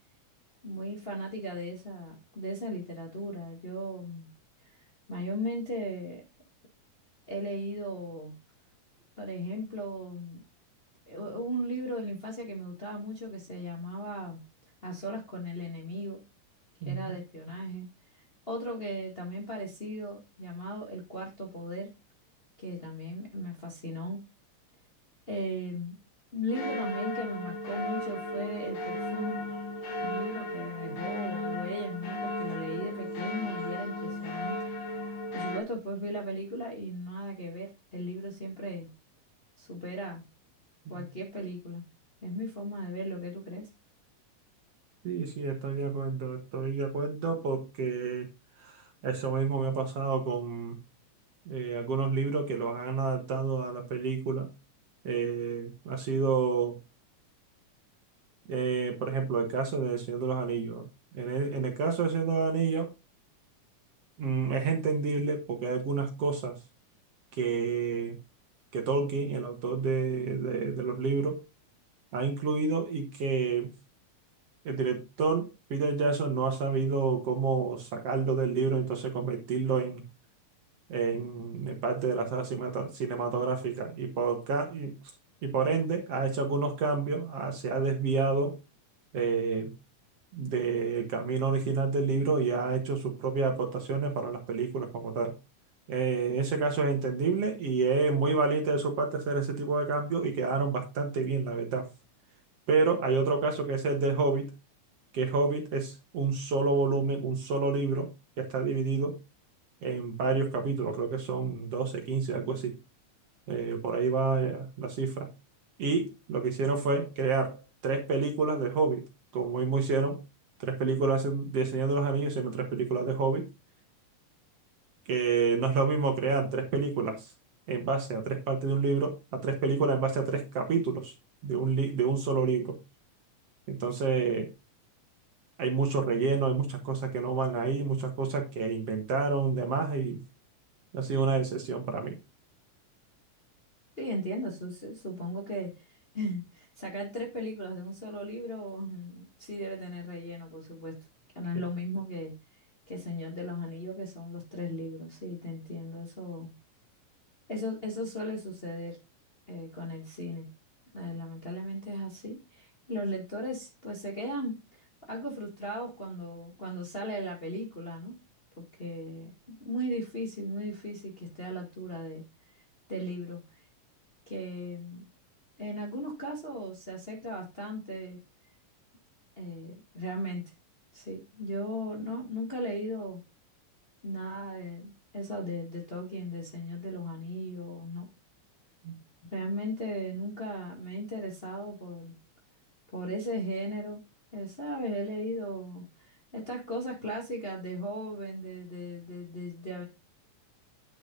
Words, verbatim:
muy fanática de esa, de esa literatura. Yo mayormente he leído, por ejemplo, un libro de la infancia que me gustaba mucho que se llamaba A solas con el enemigo, que era de espionaje. Otro que también parecido, llamado El cuarto poder, que también me fascinó. Eh, un libro también que me marcó mucho fue El perfume, un libro que dejó huella en mí porque lo leí de pequeño y era impresionante. Por supuesto, después vi la película y nada que ver. El libro siempre supera cualquier película. Es mi forma de ver. ¿Lo que tú crees? Sí, sí, estoy de acuerdo, estoy de acuerdo porque eso mismo me ha pasado con eh, algunos libros que los han adaptado a la película. Eh, ha sido, eh, por ejemplo, el caso de El Señor de los Anillos. En el, en el caso de El Señor de los Anillos, mm, es entendible porque hay algunas cosas que, que Tolkien, el autor de, de, de los libros, ha incluido y que el director Peter Jackson no ha sabido cómo sacarlo del libro, entonces convertirlo en, en, en parte de la saga cinematográfica y por, y, y por ende ha hecho algunos cambios, ha, se ha desviado eh, del camino original del libro y ha hecho sus propias aportaciones para las películas como tal. Eh, en ese caso es entendible y es muy valiente de su parte hacer ese tipo de cambios y quedaron bastante bien, la verdad. Pero hay otro caso que es el de Hobbit, que Hobbit es un solo volumen, un solo libro, que está dividido en varios capítulos, creo que son doce, quince, algo así. Eh, por ahí va eh, la cifra. Y lo que hicieron fue crear tres películas de Hobbit, como mismo hicieron tres películas de Señor de los Anillos, sino tres películas de Hobbit, que no es lo mismo crear tres películas en base a tres partes de un libro, a tres películas en base a tres capítulos de un, de un solo libro. Entonces hay mucho relleno, hay muchas cosas que no van ahí, muchas cosas que inventaron demás y ha sido una decepción para mí. Sí, entiendo, supongo que sacar tres películas de un solo libro sí debe tener relleno, por supuesto, que no es lo mismo que, que Señor de los Anillos, que son los tres libros. Sí, te entiendo, eso, eso, eso suele suceder eh, con el cine. Eh, lamentablemente es así. Los lectores pues se quedan algo frustrados cuando, cuando sale la película, ¿no? Porque muy difícil, muy difícil que esté a la altura de, del libro. Que en algunos casos se acerca bastante, eh, realmente. Sí, yo no, nunca he leído nada de eso de, de Tolkien, de Señor de los Anillos, no. Realmente nunca me he interesado por, por ese género, ¿sabes? He leído estas cosas clásicas de joven, de, de, de, de, de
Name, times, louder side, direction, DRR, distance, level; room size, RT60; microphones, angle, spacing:
voice 1, 0.6-4.3 4.8-6.2 7.3-8.3 9.2-10.4 11.1-14.4 14.8-16.2 16.8-17.9 18.5-21.9 22.6-24.2 25.3-25.9 26.3-29.4 30.0-34.6 34.9-35.0 35.3-38.9 39.6-40.2 40.9-41.8 42.2-43.7 144.0-151.0 151.3-152.3 152.9-156.5 157.5-159.0 159.5-160.5 160.9-168.1 168.6-172.2 172.9-173.4 174.3-175.0 175.6-178.2 179.4-180.4 180.9-183.2 184.0-188.1 189.3-192.1 192.9-194.0 194.3-199.8, equal, 20° left, -1 dB, 1.7 m, -37 dB
voice 2, 16.8-17.2 41.0-41.1 45.0-48.3 48.6-48.8 49.0-50.8 51.5-54.5 55.0-56.8 58.5-60.9 61.1-62.9 64.2-66.6 67.3-68.2 68.7-71.4 72.1-73.7 74.7-80.0 80.9-85.0 85.4-88.6 89.1-89.7 90.3-95.4 95.9-101.9 102.7-104.5 105.1-108.1 108.4-109.2 109.8-112.7 113.5-115.3 115.8-119.1 119.3-120.2 120.6-123.5 125.1-127.3 127.7-131.1 131.4-132.8 133.7-134.5 135.6-140.2 140.9-142.2 151.5-151.6 188.8-188.9, right 4 dB, 55° right, 4 dB, 2.3 m, -29 dB
sound 1, 26.5-35.6, left 1 dB, 85° left, 3.5 m, -35 dB
10.0 x 6.2 x 3.9 m, 0.25 s
omnidirectional pair, 3.6 m